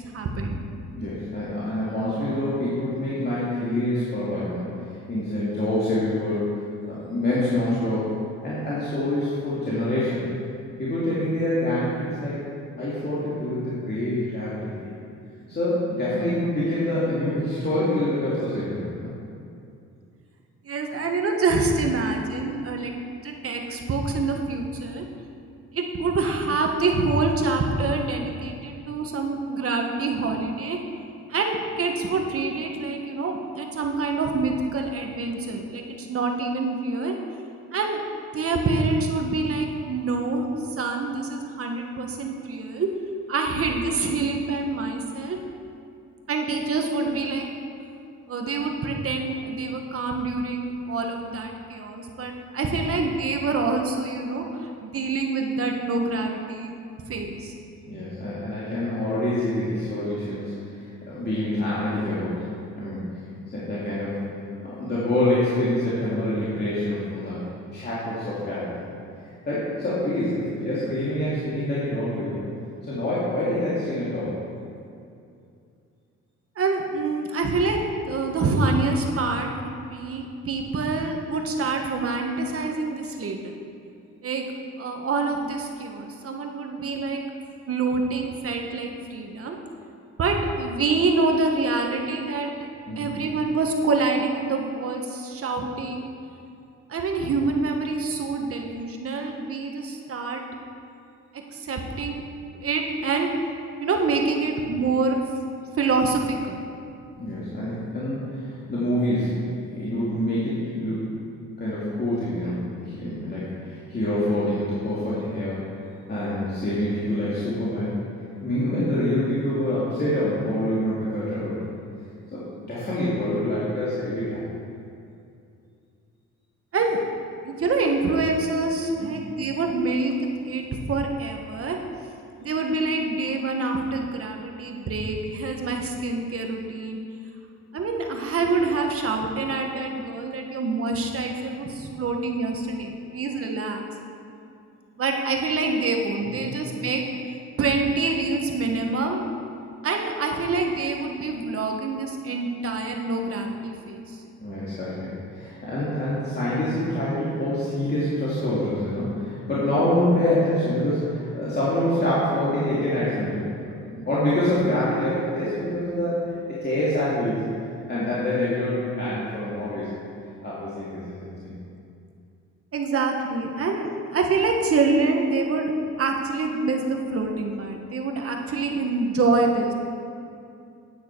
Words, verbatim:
happening. Yes, I, and honestly though, it would make life hilarious for a while, you know. Inside jokes everywhere, uh, memes non-stop, and, and stories for generation. People telling their grandkids like, I fought a during the Great Gravity Wave. So definitely it would become the a new historical event of society, right? You know. Yes, and you know, just imagine uh, like the textbooks in the future. It would have the whole chapter dedicated to some gravity holiday, and kids would treat it like, you know, it's some kind of mythical adventure, like it's not even real. And their parents would be like, no son, this is one hundred percent real. I hit the ceiling fan myself. And teachers would be like, uh, they would pretend they were calm during all of that chaos, but I feel like they were also, you know, dealing with that no gravity phase. Yes, I, and I can already see the historians uh, being dramatic about it. I mean, it's like that kind of uh, the world experienced a temporary liberation from the shackles of gravity. Right? So please, if we are screaming and shaking like a non-human, so why why did that still talk? And mm, I feel like uh, the funniest part would be people would start romanticizing this later. Like uh, all of this chaos. Someone would be like floating, felt like freedom. But we know the reality that everyone was colliding with the walls, shouting. I mean, human memory is so delusional. We just start accepting it and, you know, making it more f- philosophical. Yes, and and the movies it would make it look kind of cool thing, you know, he- like hero floating into perfect air and saving people like Superman. Meanwhile, the real people were upside down, holding on to gutter rail. So definitely, Bollywood liked us every time. And you know, influencers, like they would milk it forever. They would be like, day one after gravity break, here's my skincare routine. I mean, I would have shouted at that girl that your moisturizer was floating yesterday. Please relax. But I feel like they won't. They just make twenty reels minimum. And I feel like they would be vlogging this entire no gravity phase. Exactly. And and scientists will try to hold serious stress soldiers, you know. But no one would pay attention because uh, someone would start floating again accidentally. Not because of gravity effect, just because of the, the chair sideways. And, and then everyone would panic for no reason after seeing this essentially. Exactly. And I feel like children, they would actually miss the floating part. They would actually enjoy this.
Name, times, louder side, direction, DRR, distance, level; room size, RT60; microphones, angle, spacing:
voice 1, 0.1-0.6 20.6-22.9 23.2-25.0 25.7-30.8 31.3-37.2 37.7-38.0 38.3-42.9 43.3-45.4 46.3-47.5 48.3-56.7 57.1-57.5 76.6-83.5 84.2-84.5 84.8-87.2 87.7-89.6 90.2-92.7 93.0-96.1 96.9-100.4 101.5-102.2 102.5-103.3 103.8-105.2 105.7-106.6 126.7-127.0 127.4-131.8 132.4-137.0 137.7-143.8 145.0-147.0 147.6-149.3 149.8-154.2 172.7-179.7, right 3 dB, 50° right, 3 dB, 1.3 m, -26 dB
voice 2, 0.9-6.6 6.9-8.2 8.4-10.3 10.8-12.4 12.8-14.9 15.5-19.1 52.7-52.8 57.9-62.5 62.8-63.2 63.5-64.2 64.6-68.8 69.5-72.4 72.8-74.3 92.9-93.1 107.2-111.1 111.6-115.8 116.1-118.0 118.4-121.6 122.3-124.5 129.0-129.2 146.2-146.5 154.4-163.5 163.9-167.4 167.9-169.9 170.4-171.5, left 1 dB, 35° left, -9 dB, 2.4 m, -26 dB
9.1 x 8.7 x 4.5 m, 2.5 s
cardioid pair, 90°, 30 cm